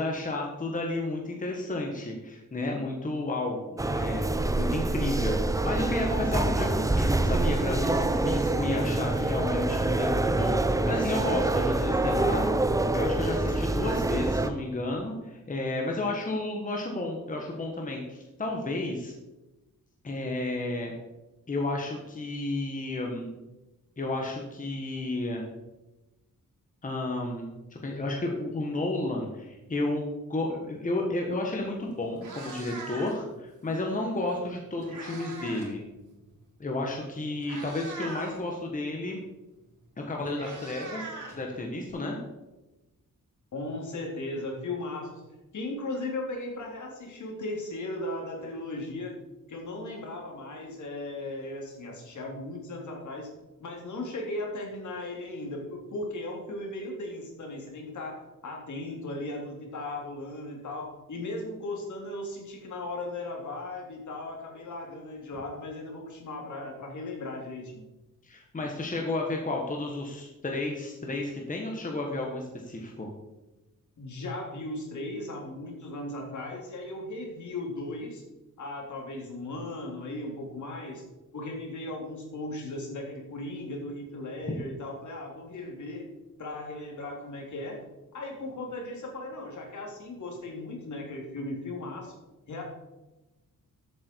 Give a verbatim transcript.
achar tudo ali muito interessante, né, muito uau, eh, incrível. Mas eu queria conversar contigo o seguinte, sabia, pra não me me achar que realmente é muito bom, mas assim, eu gosto das músicas desse eu acho que eu já assisti duas vezes, se não me engano, eh, mas eu acho eu acho bom, eu acho bom também. Talvez, eh, eu acho que eu acho que Hã, deixa eu ver, eu acho que o o Nolan, eu go eu eu eu acho ele muito bom como diretor, mas eu não gosto de todos os filmes dele. Eu acho que talvez o que eu mais gosto dele é o Cavaleiro das Trevas, você deve ter visto, né? Com certeza, filmaços. Que inclusive eu peguei pra reassistir o terceiro da, da trilogia, que eu não lembrava mais, é, assim, assisti há muitos anos atrás, mas não cheguei a terminar ele ainda, por- porque é um filme meio denso também, você tem que estar atento ali a tudo que tá rolando e tal. E mesmo gostando, eu senti que na hora não era vibe e tal, acabei largando ele de lado, mas ainda vou continuar pra, pra relembrar direitinho. Mas tu chegou a ver qual? Todos os três três que tem ou tu chegou a ver algum específico? Já vi os três há muitos anos atrás, e aí eu revi o dois há talvez um ano aí, um pouco mais, porque me veio alguns posts assim daquele Coringa, do Heath Ledger e tal. Eu falei, ah, vou rever pra relembrar como é que é. Aí por conta disso eu falei, não, já que é assim, gostei muito, né? Aquele filme filmaço,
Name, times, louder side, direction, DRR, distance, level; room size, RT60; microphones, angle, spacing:
voice 1, 0.0-12.5 12.9-19.1 20.0-20.9 21.5-23.3 24.0-25.4 26.8-27.5 27.8-35.8 36.6-39.2 40.0-42.2 68.2-73.1, left 2 dB, 25° left, 0 dB, 1.6 m, -32 dB
sound 1, 3.8-14.5, right 2 dB, 10° right, 0.6 m, -26 dB
Meow, 31.6-31.7 32.0-33.3 34.4-35.7 36.0-36.3 37.0-37.1 37.4-38.3 39.7-39.8 40.0-41.9, right 3 dB, 65° right, 3.9 m, -41 dB
voice 2, 43.5-45.2 45.5-49.2 49.5-53.3 53.6-67.8 74.0-78.2 78.6-81.0 81.3-86.1 86.4-87.8 88.1-92.1 92.5-92.6, left 2 dB, 60° left, 0 dB, 3.4 m, -37 dB
13.5 x 8.3 x 4.7 m, 1.0 s
wide cardioid pair, 145°, 33 cm